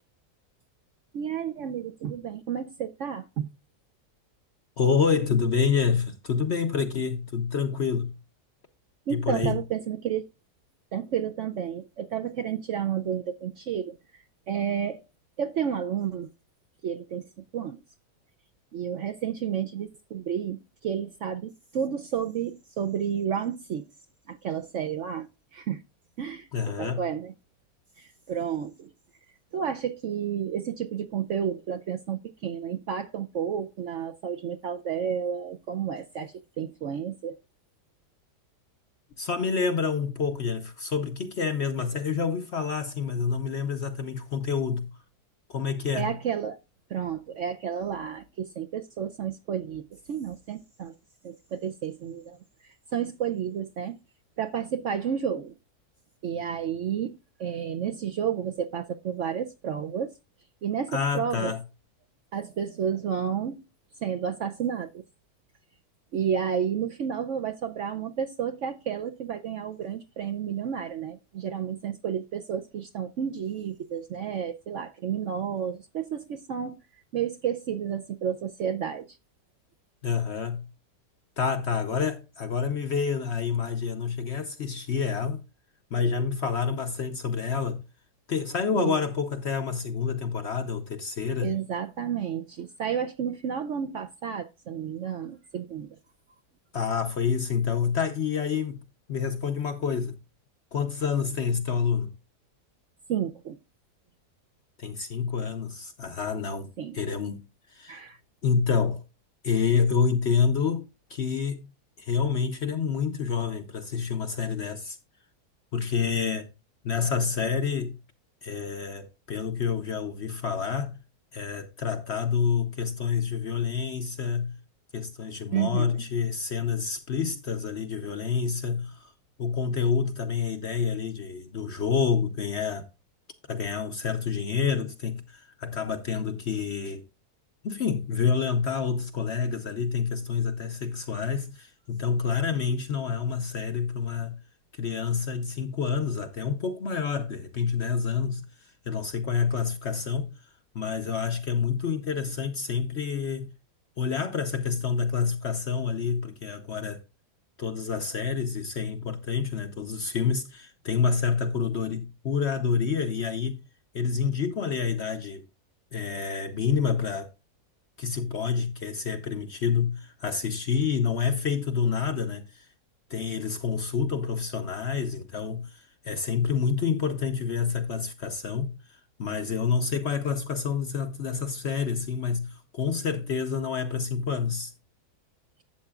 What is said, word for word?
E aí, amigo, tudo bem? Como é que você tá? Oi, tudo bem, Jennifer? Tudo bem por aqui, tudo tranquilo. E Então, por eu tava aí? pensando, eu queria, tranquilo também, eu tava querendo tirar uma dúvida contigo. É, eu tenho um aluno que ele tem cinco anos, e eu recentemente descobri que ele sabe tudo sobre, sobre Round Six, aquela série lá, você sabe qual Aham. é, né? Pronto. Tu acha que esse tipo de conteúdo para uma criança tão pequena impacta um pouco na saúde mental dela? Como é? Você acha que tem influência? Só me lembra um pouco, Jennifer, sobre o que que é mesmo a série. Eu já ouvi falar assim, mas eu não me lembro exatamente o conteúdo. Como é que É é? aquela, pronto, é aquela lá que cem pessoas são escolhidas, sim, não, cem e tantos, cento e cinquenta e seis, se não me engano, são escolhidas, né, para participar de um jogo. E aí, é, nesse jogo, você passa por várias provas, e nessas Ah, provas, tá. as pessoas vão sendo assassinadas. E aí, no final, só vai sobrar uma pessoa que é aquela que vai ganhar o grande prêmio milionário, né? Geralmente são escolhidas pessoas que estão com dívidas, né? Sei lá, criminosos, pessoas que são meio esquecidas, assim, pela sociedade. Aham. Tá, tá. Agora, agora me veio a imagem. Eu não cheguei a assistir ela, mas já me falaram bastante sobre ela. Te- Saiu agora há pouco até uma segunda temporada ou terceira. Exatamente. Saiu, acho que no final do ano passado, se eu não me engano, segunda. Ah, foi isso então. Tá, e aí me responde uma coisa. Quantos anos tem esse teu aluno? Cinco, Tem cinco anos. Ah, não. sim. Ele é um. Então, e- eu entendo que realmente ele é muito jovem para assistir uma série dessa. Porque nessa série, é, pelo que eu já ouvi falar, é tratado questões de violência, questões de Uhum. morte, cenas explícitas ali de violência. O conteúdo também, a ideia ali de, do jogo, ganhar, para ganhar um certo dinheiro, tu tem, que- acaba tendo que, enfim, violentar outros colegas ali, tem questões até sexuais. Então, claramente não é uma série para uma criança de cinco anos, até um pouco maior, de repente dez anos. Eu não sei qual é a classificação, mas eu acho que é muito interessante sempre olhar para essa questão da classificação ali, porque agora todas as séries, isso é importante, né? Todos os filmes têm uma certa curadori- curadoria, e aí eles indicam ali a idade é, mínima para que se pode, que é, se é permitido assistir, e não é feito do nada, né? Tem, eles consultam profissionais, então é sempre muito importante ver essa classificação, mas eu não sei qual é a classificação dessa, dessa série, assim, mas com certeza não é para cinco anos.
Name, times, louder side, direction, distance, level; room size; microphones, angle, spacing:
voice 1, 1.1-3.5 9.1-10.3 10.9-15.0 15.4-16.3 16.8-17.3 17.5-17.8 18.7-23.8 24.3-25.3 25.5-25.8 26.2-26.5 26.8-27.3 28.0-28.9 29.5-37.4 45.9-46.6 46.9-50.9 51.2-52.4 52.6-54.0 54.4-55.5 56.2-60.1 60.6-61.5 62.3-63.6 64.0-65.0 66.1-76.8 77.1-79.2 88.7-89.0 91.4-95.9 103.1-103.6 106.8-107.0 107.9-108.2 125.5-126.0, right 8 dB, 65° right, 0.8 m, -31 dB
voice 2, 4.8-8.2 9.1-9.6 26.5-27.1 39.2-45.0 45.5-46.1 60.9-61.6 80.0-80.7 81.4-85.4 85.9-87.8 88.3-91.6 96.7-98.8 99.1-100.2 100.7-102.1 104.8-108.0 108.4-109.0 109.4-111.7 112.0-115.0 115.7-116.5 116.8-118.0 118.4-121.0 121.3-124.6 124.9-129.1 129.4-132.9 133.5-137.1 137.6-144.4 144.7-150.5 150.7-153.5 154.0-157.0 157.6-163.6 163.9-165.5 165.9-167.3 168.0-172.7 173.1-184.7, left 6 dB, 55° left, 0.8 m, -28 dB
13.0 x 7.8 x 2.4 m
omnidirectional pair, 1.8 m